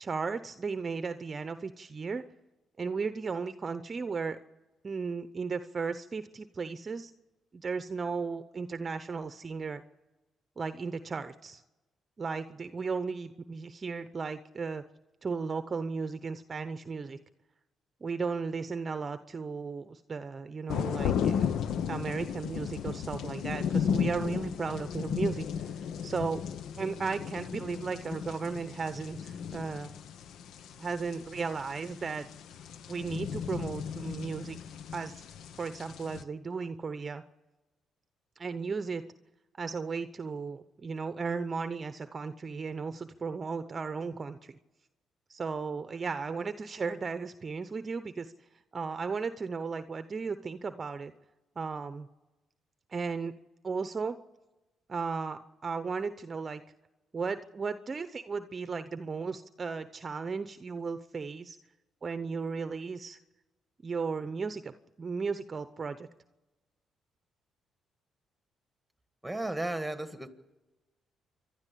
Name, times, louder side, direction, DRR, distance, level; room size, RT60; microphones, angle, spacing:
voice 1, 0.0-2.2 2.8-4.4 4.8-7.1 7.5-9.8 10.6-11.6 12.2-14.8 15.2-17.2 18.0-21.5 21.9-25.7 26.0-26.4 26.8-29.9 30.8-32.3 32.9-34.6 34.9-35.2 35.6-37.2 38.4-39.0 39.6-44.6 45.3-48.3 48.7-51.1 51.6-52.1 52.9-53.3 53.6-54.2 54.9-56.6 57.1-61.6 62.0-63.2 63.8-64.7 65.0-66.1, right 4 dB, 35° right, 11 dB, 0.8 m, -35 dB
sound 1, 20.7-36.2, left 7 dB, 75° left, 0.8 m, -35 dB
voice 2, 69.2-70.3, right 1 dB, 5° right, 8 dB, 2.0 m, -34 dB
27.5 x 12.0 x 8.4 m, 1.1 s
cardioid pair, 90°, 0 cm